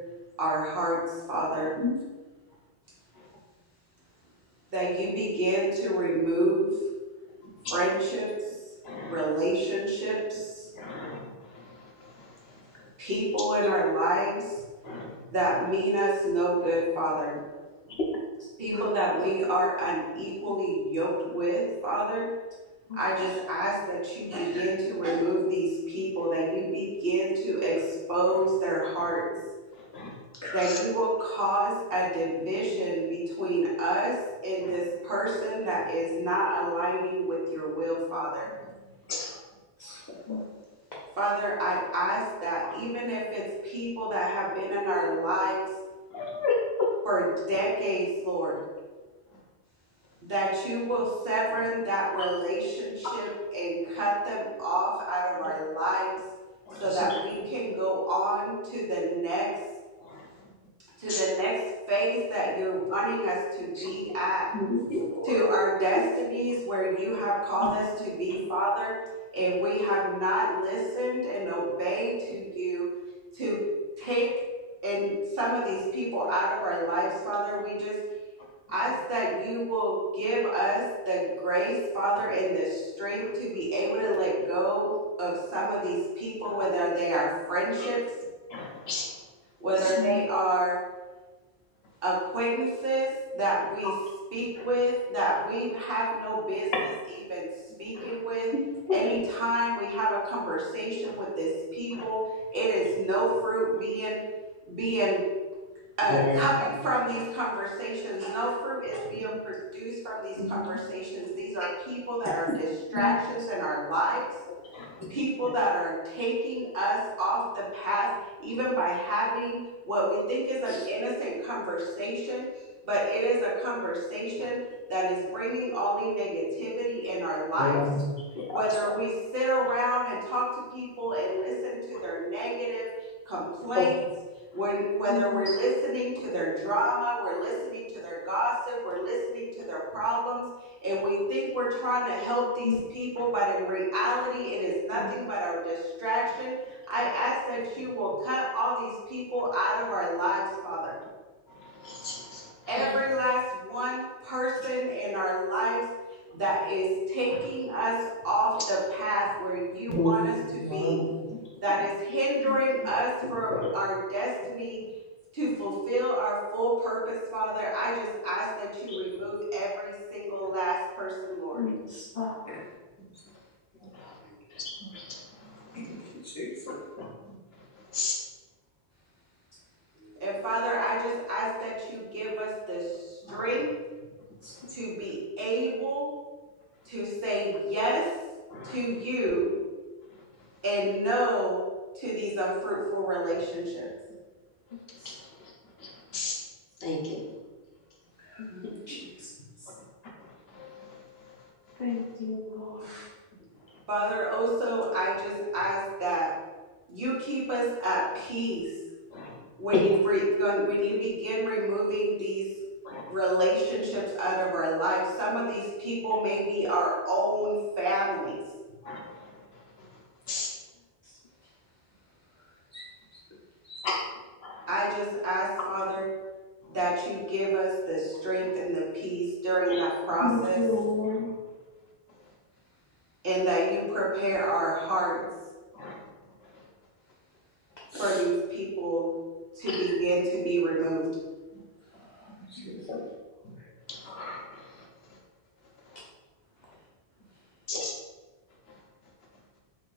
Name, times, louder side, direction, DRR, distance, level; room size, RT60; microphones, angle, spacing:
voice 1, 0.4-1.7 4.7-6.8 7.7-8.6 9.1-10.7 13.0-14.6 15.3-17.4 18.6-22.3 22.9-29.2 30.5-34.2 34.4-38.5 41.2-45.6 47.0-48.6 50.2-56.2 56.7-59.5 61.0-61.6 61.9-64.5 65.2-69.0 69.3-72.9 73.3-73.6 74.0-74.3 74.8-78.0 78.7-88.0 89.6-90.8 92.0-93.9 94.3-96.9 97.3-97.5 97.8-98.5 98.9-104.2 104.7-105.2 106.0-114.3 115.1-119.6 119.8-124.6 124.9-127.8 128.5-134.0 134.5-140.5 140.8-151.0 152.7-155.9 156.3-161.0 161.6-164.8 165.3-171.6 180.0-183.7 184.7-186.1 186.8-188.1 188.6-189.5 190.6-191.6 191.9-193.9 202.8-203.1 203.9-206.3 206.9-208.7 209.6-212.5 213.1-218.4 224.7-226.1 226.7-230.6 233.2-235.2 238.0-239.1 239.6-241.1, right 1 dB, 60° right, -5 dB, 1.2 m, -28 dB
voice 2, 8.8-9.2 10.7-12.6 14.8-15.2 17.9-18.1 29.8-30.1 30.6-30.8 34.6-34.8 39.1-39.3 46.1-46.9 52.1-52.2 55.4-55.5 56.7-56.8 57.1-57.2 60.0-60.5 61.1-61.2 63.8-63.9 64.5-65.4 65.9-66.1 83.2-83.3 86.4-86.5 87.8-87.9 88.5-89.2 94.6-94.7 97.9-98.1 98.5-98.6 98.9-99.0 101.9-102.0 106.1-106.4 114.7-115.0 127.6-127.9 128.3-128.6 133.8-133.9 151.5-152.8 159.8-160.2 160.6-161.4 163.2-163.7 168.9-169.0 172.5-172.6 173.8-174.2 174.5-175.8 177.0-177.3 177.9-178.2 183.2-183.5 188.5-188.8 195.0-195.2 195.8-196.4 196.8-197.3 200.2-201.3 209.1-209.3 212.8-213.0 218.8-219.3 220.3-220.5 223.8-224.0 224.4-224.7 229.7-229.8 230.2-231.3 235.7-236.0 236.5-236.6 239.7-239.8 242.6-243.0 243.4-243.5 243.9-244.8 247.7-247.9, left 3 dB, 70° left, -1 dB, 0.9 m, -32 dB
voice 3, 30.3-30.8 39.3-39.4 39.9-40.4 56.9-57.0 60.1-60.2 63.7-63.9 89.8-89.9 111.6-111.7 112.2-112.6 115.0-115.1 120.7-120.9 161.8-161.9 173.2-173.3 175.7-176.8 198.2-199.1 222.7-222.9 223.1-223.2 223.6-223.9 237.9-238.2 242.0-243.0, left 1 dB, 15° left, -6 dB, 0.8 m, -41 dB
voice 4, 39.8-40.5 67.6-67.8 90.0-90.2 110.3-110.6 112.9-113.2 127.9-128.0 135.1-135.5 142.6-142.8 144.9-145.1 152.8-152.9 162.5-162.6 171.5-172.4 184.4-184.5 194.7-195.1 198.4-199.3 201.8-203.0 221.0-221.1 243.6-243.7, left 5 dB, 50° left, -6 dB, 0.7 m, -33 dB
2.9 x 2.7 x 3.8 m, 1.3 s
omnidirectional pair, 1.1 m